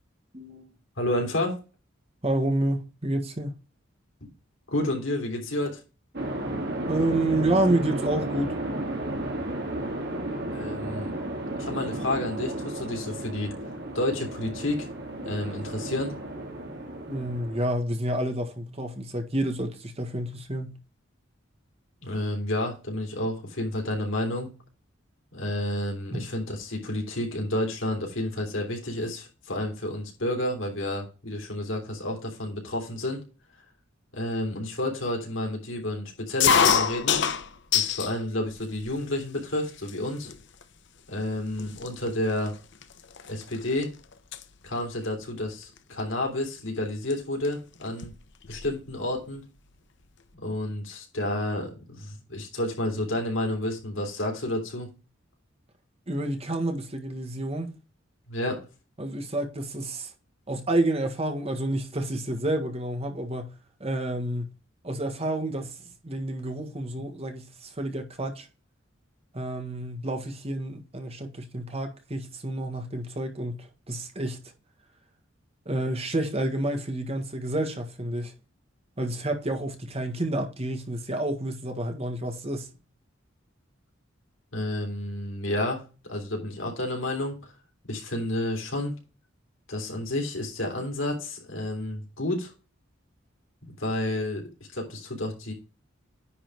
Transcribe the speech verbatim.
Hallo Enfer, Hi Romeo, wie geht's dir? gut und dir, wie geht's dir heute? Ähm, ja, mir geht's auch gut. Ähm, ich habe mal eine Frage an dich. Tust du dich so für die deutsche Politik ähm, interessieren? Ähm, ja, wir sind ja alle davon betroffen. Ich sag, jeder sollte sich dafür interessieren. Ähm, ja, da bin ich auch auf jeden Fall deiner Meinung. Ähm, ich finde, dass die Politik in Deutschland auf jeden Fall sehr wichtig ist, vor allem für uns Bürger, weil wir, wie du schon gesagt hast, auch davon betroffen sind. Ähm, und ich wollte heute mal mit dir über ein spezielles Thema reden, das vor allem, glaube ich, so die Jugendlichen betrifft, so wie uns. Ähm, unter der S P D kam es ja dazu, dass Cannabis legalisiert wurde an bestimmten Orten. Und da, ich sollte mal so deine Meinung wissen, was sagst du dazu? Über die Cannabis-Legalisierung. Ja, Also ich sag, das ist aus eigener Erfahrung, also nicht, dass ich es jetzt selber genommen habe, aber ähm, aus Erfahrung, dass wegen dem Geruch und so, sage ich, das ist völliger Quatsch. Ähm, laufe ich hier in einer Stadt durch den Park, riecht es nur noch nach dem Zeug und das ist echt äh, schlecht allgemein für die ganze Gesellschaft, finde ich. Weil es färbt ja auch auf die kleinen Kinder ab, die riechen es ja auch, wissen es aber halt noch nicht, was es ist. ähm, ja, also da bin ich auch deiner Meinung. Ich finde schon, dass an sich ist der Ansatz ähm, gut, weil ich glaube, das tut auch die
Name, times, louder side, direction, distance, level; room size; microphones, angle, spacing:
voice 1, 0.3-0.7 2.2-3.5 6.9-8.6 17.1-20.8 26.1-26.3 56.1-57.7 59.0-60.1 60.5-63.5 63.8-64.5 64.8-68.5 69.3-74.4 75.6-78.3 79.0-82.7, right 1 dB, 30° right, 1.5 m, -29 dB
voice 2, 1.0-1.6 4.2-4.3 4.7-5.8 10.5-11.1 11.6-13.5 13.9-14.9 15.2-16.2 22.0-24.5 25.3-33.2 34.1-37.2 37.7-40.3 41.1-42.5 43.3-43.9 44.6-48.1 48.5-49.5 50.3-54.9 58.3-58.6 84.5-87.5 87.9-88.9 89.7-92.5 93.6-95.5, left 1 dB, 90° left, 3.4 m, -30 dB
sound 1, 6.1-17.6, right 1 dB, 60° right, 2.8 m, -33 dB
sound 2, 36.4-38.1 38.6-39.2 39.9-40.0 40.2-40.6 41.3-41.4 41.6-43.8 44.1-44.4 45.8-46.0 47.1-47.2 47.4-47.5 47.8-48.7, left 7 dB, 65° left, 0.8 m, -25 dB
9.9 x 3.8 x 4.7 m
head